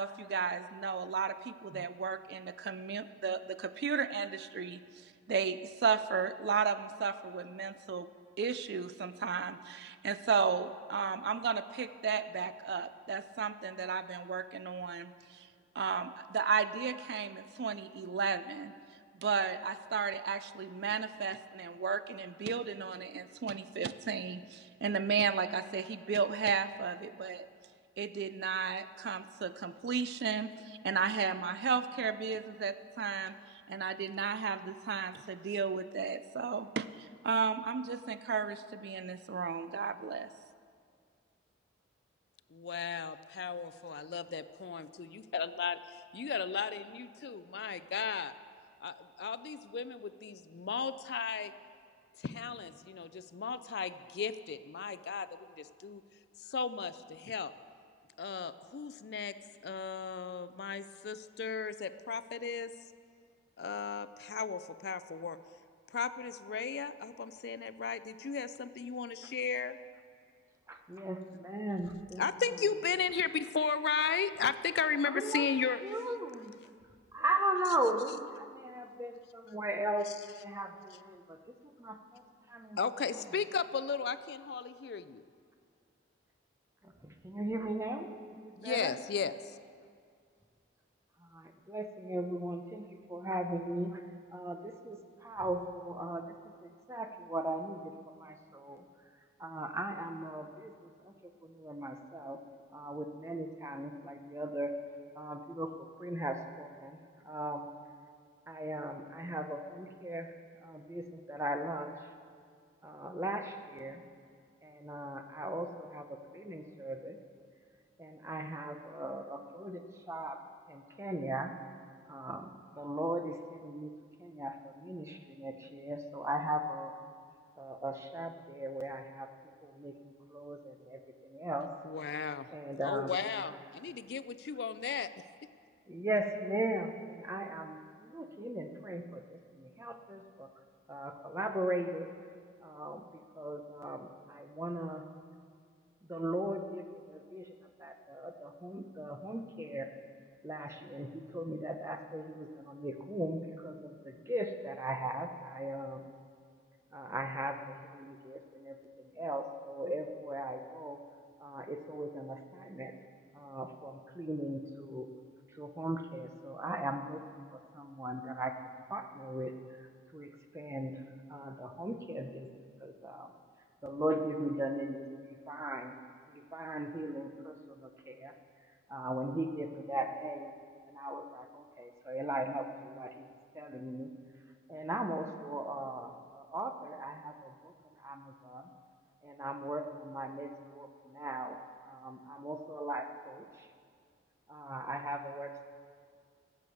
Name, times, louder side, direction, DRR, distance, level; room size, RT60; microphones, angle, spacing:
voice 1, 0.0-4.8 5.3-8.1 8.4-15.1 15.8-18.7 19.2-27.5 28.0-33.3 33.7-36.9 37.2-40.3, right 6 dB, 60° right, 14 dB, 0.4 m, -34 dB
voice 2, 42.5-48.3 48.8-51.5 52.2-56.0 56.5-57.5 58.2-59.3 59.6-62.7 63.6-65.4 65.9-69.8 72.2-75.8 82.8-85.2 88.6-89.3 131.8-132.5 132.8-135.1, left 6 dB, 60° left, 14 dB, 0.4 m, -35 dB
voice 3, 70.7-72.3 75.1-75.5 75.8-76.5 77.1-82.8 83.1-83.3 86.8-88.1 88.4-89.0 91.2-94.0 94.3-98.8 99.4-102.4 102.7-104.7 105.1-107.0 107.2-107.7 108.5-110.3 110.6-112.0 112.8-114.0 114.6-117.2 118.0-120.4 120.7-121.5 122.1-123.9 124.2-126.9 127.6-129.3 129.6-131.7 132.5-133.6 135.9-140.5 140.9-142.1 142.6-145.1 146.0-147.5 147.8-149.9 150.4-156.1 156.9-161.0 161.4-162.9 163.3-165.1 165.5-169.5 170.1-171.0 171.3-173.3 173.8-176.0 176.3-178.3 178.9-180.5 180.9-183.3 183.5-184.1 184.7-187.7 188.0-188.7 189.2-191.6 191.8-193.7 194.5-195.6, right 1 dB, 15° right, 6 dB, 0.7 m, -38 dB
14.5 x 7.9 x 7.0 m, 2.1 s
head